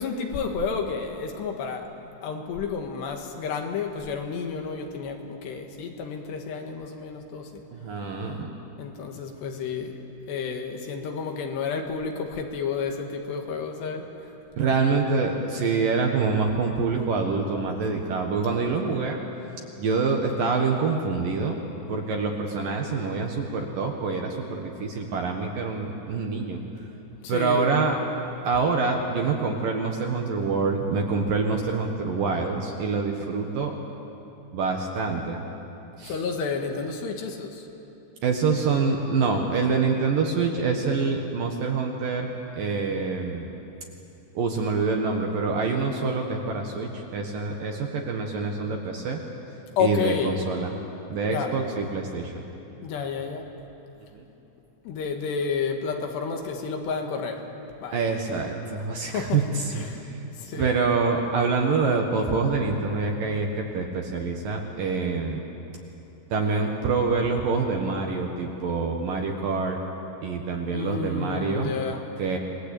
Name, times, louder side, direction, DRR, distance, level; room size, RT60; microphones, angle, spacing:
voice 1, 0.0-1.9 2.2-7.6 8.8-10.0 10.3-14.1 27.2-27.7 36.0-37.7 49.8-50.4 51.3-51.5 52.8-53.5 54.9-58.0 59.1-59.4 59.8-60.0 60.4-60.7 70.7-72.0, left 5 dB, 70° left, 3 dB, 3.6 m, -30 dB
voice 2, 7.7-8.5 14.6-19.2 19.8-21.6 21.9-26.6 27.3-28.0 28.4-33.8 34.5-35.4 36.0-36.2 38.2-43.5 44.3-49.2 49.8-50.7 51.1-52.5 54.1-54.3 57.9-60.2 60.6-65.4 66.3-69.8 70.2-71.7 72.2-72.4, right 4 dB, 60° right, 2 dB, 2.7 m, -26 dB
28.0 x 21.0 x 8.6 m, 2.9 s
omnidirectional pair, 5.4 m